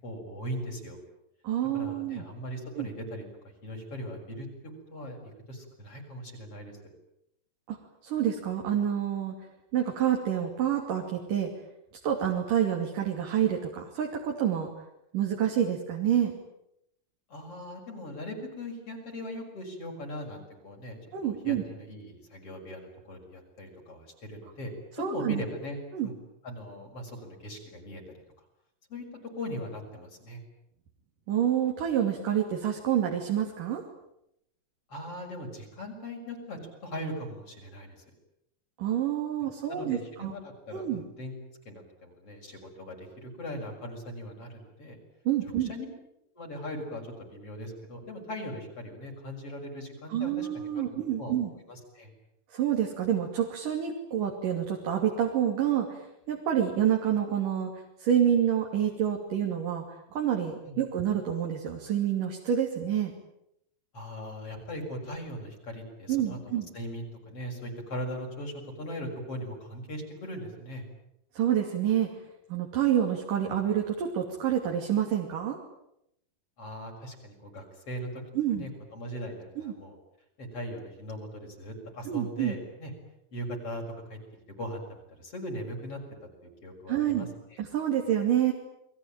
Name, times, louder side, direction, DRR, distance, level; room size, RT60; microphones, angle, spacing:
voice 1, 0.0-1.0 1.7-3.2 3.6-4.5 4.9-5.2 5.5-6.8 17.3-24.7 25.1-26.2 26.4-28.0 28.9-30.4 34.9-38.0 39.7-41.3 41.7-45.0 45.6-45.9 46.3-51.4 51.7-52.1 60.7-60.8 63.9-70.8 76.6-78.2 78.5-80.0 80.4-82.9 83.3-83.8 84.1-84.2 84.6-84.8 85.1-86.0 86.4-87.6, equal, 40° left, 1 dB, 7.3 m, -39 dB
voice 2, 1.4-2.2 2.8-2.9 7.7-7.8 8.0-9.4 9.7-11.5 12.0-14.7 15.1-16.3 21.1-21.6 25.0-25.4 25.9-26.1 31.3-33.8 38.8-40.3 40.7-41.0 45.3-45.7 50.1-51.5 52.5-56.0 56.3-57.7 58.0-59.8 60.1-63.1 66.1-66.7 71.3-72.1 72.5-75.6 78.4-78.7 79.6-79.7 82.1-82.6 86.9-87.3 87.6-88.5, right 10 dB, 70° right, 1 dB, 4.3 m, -28 dB
30.0 x 22.0 x 9.0 m, 0.81 s
omnidirectional pair, 4.0 m